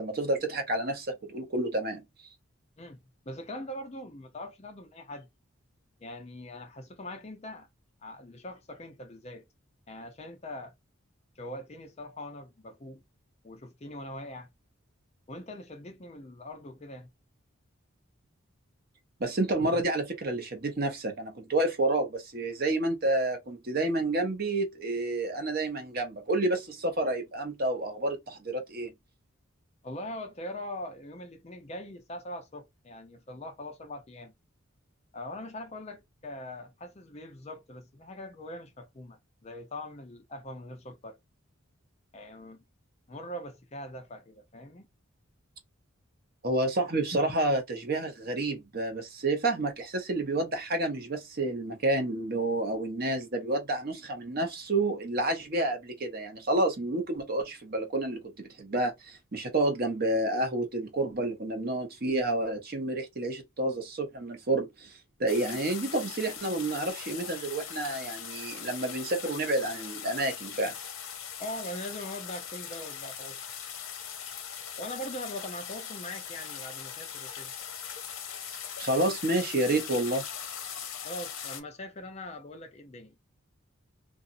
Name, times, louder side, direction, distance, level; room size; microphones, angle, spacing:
voice 1, 0.0-2.0 19.2-28.9 46.4-70.7 78.8-80.2, right 2 dB, 45° right, 0.8 m, -29 dB
voice 2, 3.3-5.3 6.0-7.7 8.0-9.5 9.9-10.7 11.4-13.0 13.4-14.5 15.3-17.1 19.7-19.8 29.8-34.3 35.1-41.2 42.1-42.6 43.1-44.9 71.4-73.4 74.8-77.5 81.0-83.2, left 1 dB, 30° left, 0.5 m, -42 dB
sound 1, 65.3-81.6, left 8 dB, 80° left, 0.7 m, -40 dB
2.5 x 2.4 x 2.6 m
head